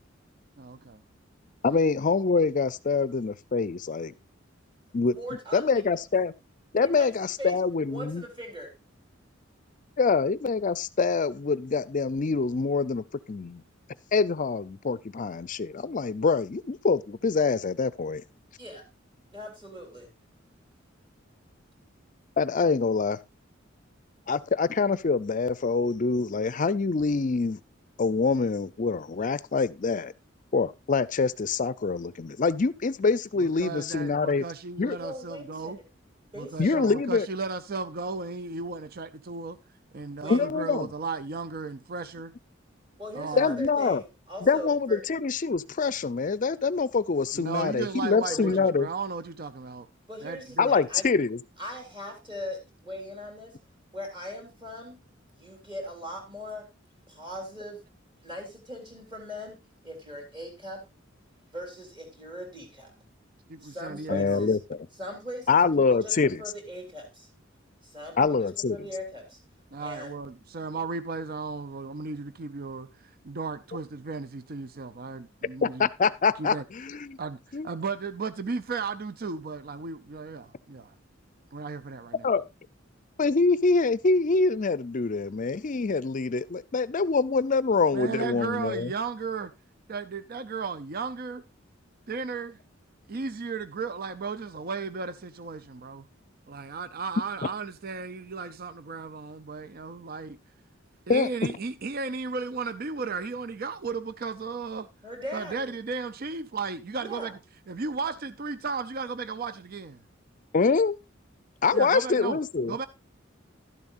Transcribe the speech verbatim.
Oh, okay. I mean, Homeboy got stabbed in the face. Like, with that man got stabbed. That man got stabbed with one to the finger. Yeah, that man got stabbed with goddamn needles more than a freaking hedgehog porcupine shit. I'm like, bro, you, you supposed to whip his ass at that point. Yeah, absolutely. I, I ain't gonna lie. I, I kind of feel bad for old dude. Like, how you leave a woman with a rack like that for a flat chested Sakura looking bitch? Like, you, it's basically leaving Tsunade. Because she let herself go. Because, you're leaving. Because she let herself go and he, he wasn't attracted to her. And the other no, girl no. was a lot younger and fresher. Well, here's um, that, no, that one with the titties, she was pressure, man. That that motherfucker was Tsunade. No, he like left Tsunade. I don't know what you're talking about. But I like titties. I, I have to weigh in on this. Where I am from, you get a lot more positive, nice attention from men if you're an A cup versus if you're a D cup. Some places, some places I love titties. The A cups. Some I love titties. The cups. All right, well, sir, my replays are on. I'm gonna need you to keep your dark, twisted fantasies to yourself. I, you know, keep that. I, I, but but to be fair, I do too. But like we, yeah, yeah, yeah. We're not here for that right now. But he he had, he he didn't have to do that, man. He had to lead it. Like that that one wasn't nothing wrong man, with that, that woman. That girl man. younger, that that girl younger, thinner, easier to grip. Like, bro, just a way better situation, bro. Like I I I understand you, you like something to grab on, but you know, like he ain't, he, he ain't even really want to be with her. He only got with her because of her, dad. her daddy, the damn chief. Like you got to yeah. go back. If you watched it three times, you got to go back and watch it again. Hmm? I yeah, watched it. Listen. Go back.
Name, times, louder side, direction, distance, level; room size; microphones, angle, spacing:
voice 1, 0.6-1.0 33.4-35.8 36.4-39.6 39.9-42.3 43.1-43.6 47.3-49.9 50.2-50.8 63.5-64.5 69.7-72.9 73.2-75.9 76.4-76.6 77.2-80.9 81.5-82.3 87.9-89.5 89.9-91.4 92.1-92.6 93.1-96.1 96.5-100.4 101.1-104.9 105.3-107.4 107.7-110.0 111.7-112.4 112.6-112.9, right 4 dB, 50° right, 0.6 m, -35 dB
voice 2, 1.6-4.1 4.9-5.2 5.5-6.3 6.7-8.2 10.0-13.6 14.1-18.2 22.4-23.2 24.3-27.6 28.0-30.1 30.5-34.4 34.8-35.0 36.6-37.3 40.3-40.9 43.4-44.0 44.4-48.9 50.6-51.4 64.1-64.6 65.5-66.4 68.2-68.9 75.6-77.2 77.5-77.7 82.2-82.4 83.2-88.9 101.1-101.3 110.5-110.9 111.6-112.7, left 4 dB, 40° left, 0.5 m, -25 dB
voice 3, 5.2-5.8 6.8-7.6 7.9-8.7 18.6-18.8 19.3-20.1 35.0-35.7 36.3-37.0 40.2-40.4 43.0-45.0 48.3-48.6 50.1-51.1 51.6-53.6 53.9-55.0 55.3-56.7 57.1-57.8 58.2-59.6 59.8-60.8 61.5-62.9 63.6-64.6 65.0-66.1 66.4-67.3 67.8-69.4 69.8-70.2 70.7-70.8 105.0-105.7 107.0-107.3, left 1 dB, 25° right, 3.3 m, -40 dB
12.0 x 11.0 x 2.5 m
head